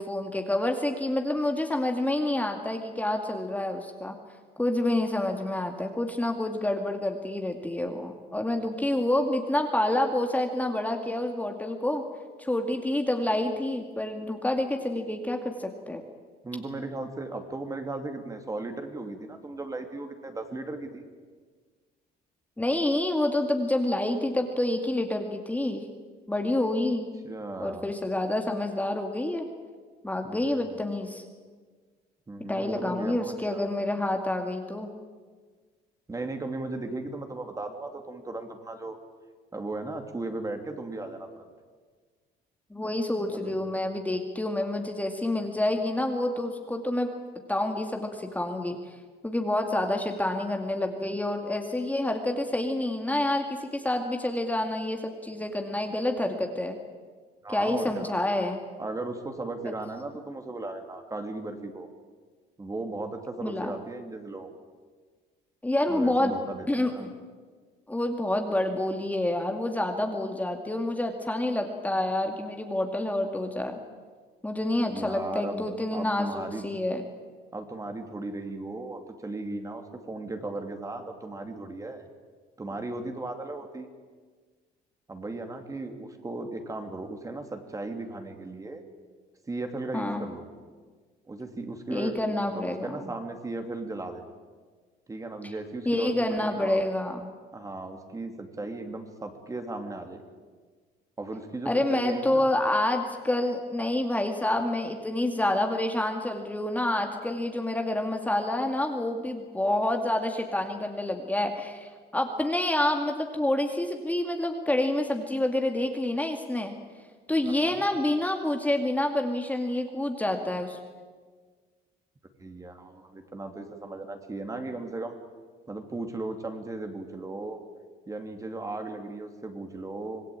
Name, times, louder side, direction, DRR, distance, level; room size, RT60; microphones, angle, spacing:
voice 1, 0.0-4.2 4.6-12.0 12.4-16.0 22.6-25.8 26.3-27.1 27.6-29.5 30.0-31.2 32.5-34.9 42.7-47.1 47.5-48.8 49.2-56.8 57.5-58.6 63.4-63.7 65.6-66.3 66.7-67.1 67.9-73.8 74.4-77.0 89.9-90.3 91.9-93.1 95.9-97.3 101.7-116.8 117.3-120.8, left 1 dB, 10° left, 3 dB, 2.2 m, -28 dB
voice 2, 16.4-21.0 27.2-27.9 30.3-30.8 32.3-33.6 36.1-39.0 39.5-41.4 43.3-43.5 57.4-58.1 58.8-61.9 62.6-64.6 65.9-67.1 74.9-76.6 77.5-82.1 82.6-83.9 85.1-88.8 89.5-90.5 91.3-94.3 95.1-96.8 97.5-100.2 101.2-102.5 117.6-117.8 122.4-125.2 125.7-127.6 128.1-130.2, right 2 dB, 20° right, 5 dB, 2.8 m, -36 dB
26.0 x 18.5 x 8.8 m, 1.5 s
cardioid pair, 110°, 17 cm